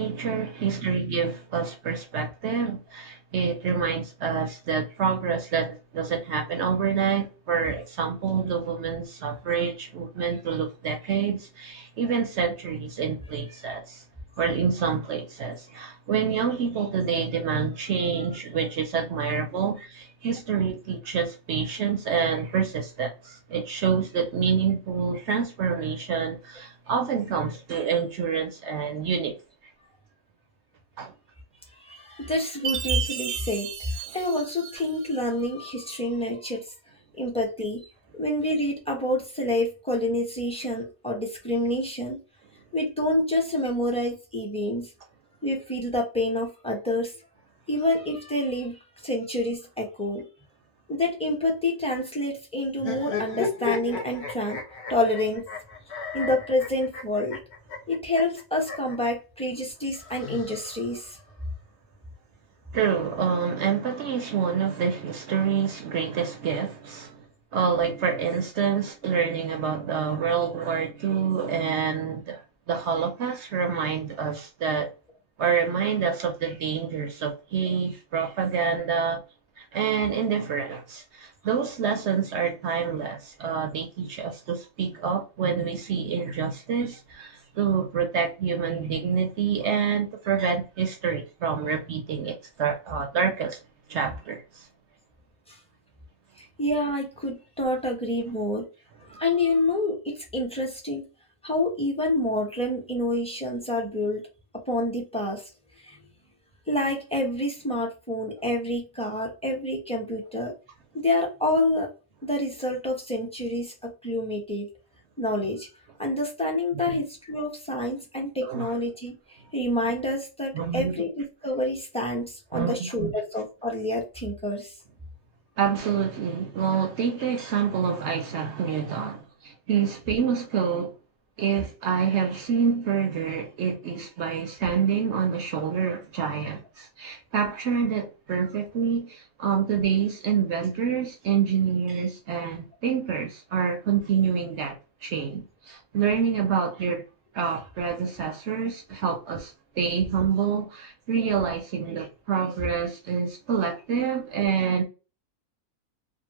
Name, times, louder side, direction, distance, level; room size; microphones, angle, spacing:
voice 1, 0.0-14.0 14.4-29.4 31.0-31.1 62.7-67.2 67.5-72.4 72.7-74.9 75.4-79.2 79.6-93.6 93.9-94.7 116.7-117.0 118.4-118.8 120.5-121.0 122.5-123.1 125.6-130.9 131.4-147.0 147.3-154.8, right 7 dB, 65° right, 0.7 m, -27 dB
voice 2, 31.8-36.6 37.2-37.8 38.1-42.2 42.7-44.9 45.4-47.1 47.7-50.2 50.9-55.4 56.1-57.4 57.9-61.2 95.5-95.6 96.4-98.6 99.1-101.0 101.4-104.2 104.7-105.4 105.8-106.0 106.7-110.5 110.9-111.9 112.2-113.7 114.0-114.7 115.2-115.7 116.0-124.7, left 1 dB, 5° left, 0.6 m, -28 dB
Chime, 32.6-35.1, right 9 dB, 85° right, 1.1 m, -32 dB
sound 1, 52.8-59.0 59.9-61.1, left 5 dB, 55° left, 1.0 m, -34 dB
2.6 x 2.5 x 2.8 m
omnidirectional pair, 1.5 m